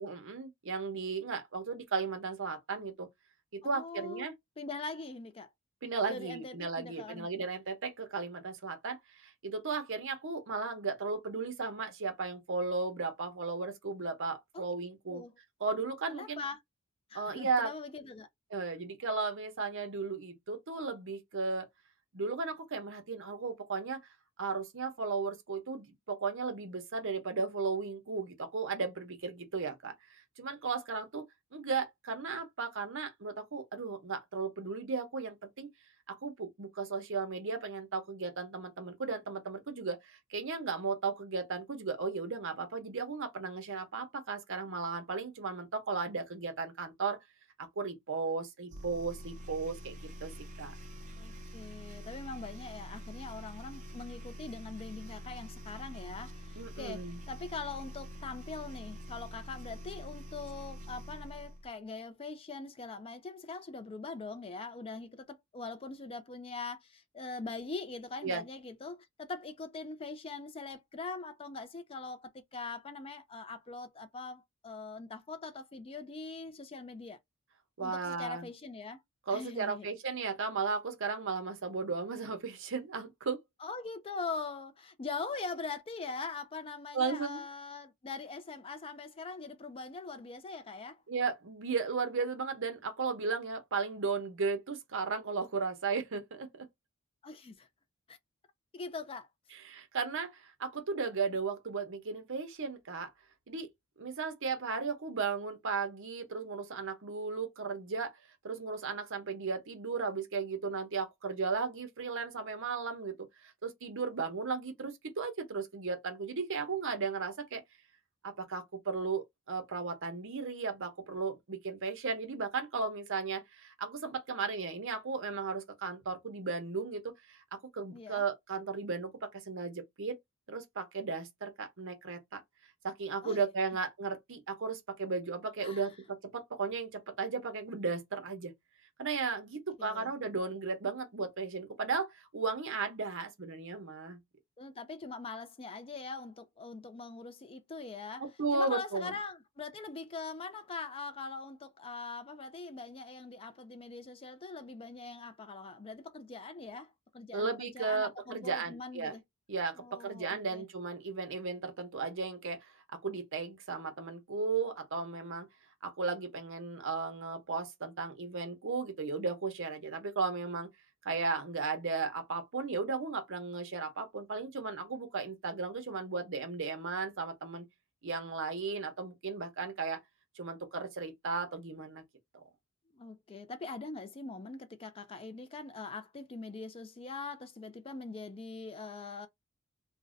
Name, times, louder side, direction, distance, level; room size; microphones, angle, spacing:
voice 1, 0.0-3.1 3.5-4.3 5.8-15.2 15.6-16.4 17.1-17.7 18.5-21.7 22.1-24.0 24.4-29.9 30.4-31.2 31.5-35.7 36.1-47.2 47.6-50.3 50.6-50.7 56.6-57.2 68.2-68.4 77.8-78.5 79.3-83.4 86.9-87.4 91.1-96.7 99.6-103.1 103.5-103.7 104.0-108.2 108.4-117.6 118.2-130.2 130.5-132.4 132.8-138.5 139.0-144.2 148.2-149.1 157.3-159.2 159.5-162.7 162.9-165.5 165.8-170.7 171.0-177.7 178.0-180.0 180.4-182.0, right 4 dB, 60° right, 0.8 m, -35 dB
voice 2, 3.6-4.3 4.6-5.5 6.1-7.3 14.5-14.7 15.1-15.3 16.1-16.6 17.1-18.3 51.2-77.2 77.8-79.0 79.3-79.9 83.6-91.0 97.2-97.7 98.1-98.2 98.7-99.3 127.9-128.2 133.2-133.4 135.6-135.9 139.8-140.1 144.6-148.3 148.5-159.2 159.8-160.6 182.9-189.3, left 3 dB, 25° left, 0.4 m, -42 dB
sound 1, 48.7-61.7, equal, 35° right, 0.4 m, -46 dB
2.6 x 2.1 x 3.7 m
head